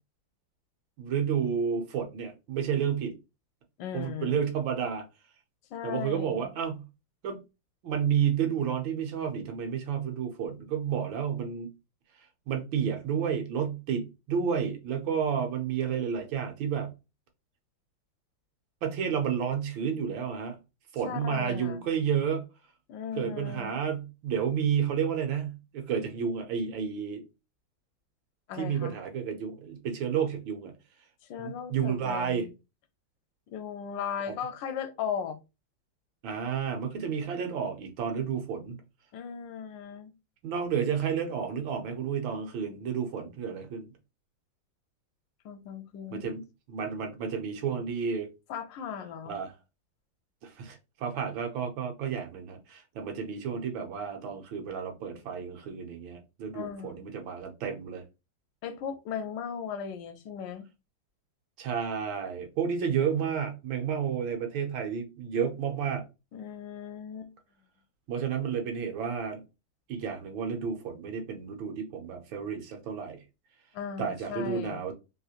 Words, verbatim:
ฤดูฝนเนี่ยไม่ใช่เรื่องผิดอืเพราะมันเป็นเรื่องธรมรมดาใชแต่บางคนก็บอก่ว่าอ้าวก็มันมีฤดูร้อนที่ไม่ชอบนี่ทำไมไม่ชอบฤดูฝนก็บอกแล้วมันมันเปียกด้วยรถติดด้วยแล้วก็มันมีอะไรหลายๆอย่างที่แบบประเทศเรามันร้อนชื้นอยู่แล้วอะฮะฝใช่นมายุงก็ค่ะเยอะอืเกิดปัญหามเดี๋ยวมีเขาเรียกว่าอะไรนะเกิดจากยุงอ่ะไอไอ อะไรคะที่มีปัญหาเกิดกับยุงเป็นเชื้อโรคจากยุงอ่ะเชื้อโรคยุงจากยุงลายยุงลายของก็ไข้เลือดออกอ่ามันก็จะมีไข้เลือดออกอีกตอนฤดูฝนอืมนอกเหนือจากไข้เลือดออกนึกออกไหมคุณอุ้ยตอนกลางคืนฤดูฝนเกิดอะไรขึ้นตอนกลางคืนมันจะมันมันมันจะมีช่วงที่ฟ้าผ่าเหรออ่าฟ้าผ่าก็ก็ก็ก็อย่างหนึ่งนะแต่มันจะมีช่วงที่แบบว่าตอนกลางคืนเวลาเราเปิดไฟกลางคืนอย่างเงี้ยฤดูอ่ฝนนี่มันาจะมากันเต็มเลยไอ้พวกแมงเม่าอะไรอย่างเงี้ยใช่ไหมใช่พวกนี้จะเยอะมากแมงเม่าในประเทศไทยนี่เยอะมาก อืมเพราะฉะนั้นมันเลยเป็นเหตุว่าอีกอย่างหนึ่งว่าฤดูฝนไม่ได้เป็นฤดูที่ผมแบบเฟ v o r ริ e สักเท่าไหร่อ่าแต่จากใช่ฤดูหนาว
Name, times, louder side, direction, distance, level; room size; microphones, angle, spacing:
voice 1, 1.0-3.1 3.9-5.1 5.8-6.8 7.2-7.4 7.8-11.7 12.5-16.9 18.8-20.6 20.9-22.5 23.2-27.2 28.6-30.7 31.4-32.5 36.2-38.8 40.4-43.9 46.1-46.4 46.7-48.3 49.3-49.5 50.4-58.0 61.6-66.0 68.1-69.4 69.9-73.2 74.0-74.9, right 7 dB, 90° right, 1.5 m, -31 dB
voice 2, 3.8-4.4 5.7-6.4 21.0-21.8 22.9-23.7 28.5-29.0 31.3-32.5 33.5-35.4 39.1-40.1 45.4-46.4 48.5-49.4 56.5-57.0 58.6-60.7 66.3-67.3 73.7-74.8, left 7 dB, 75° left, 1.2 m, -37 dB
3.4 x 2.8 x 2.4 m
omnidirectional pair, 2.1 m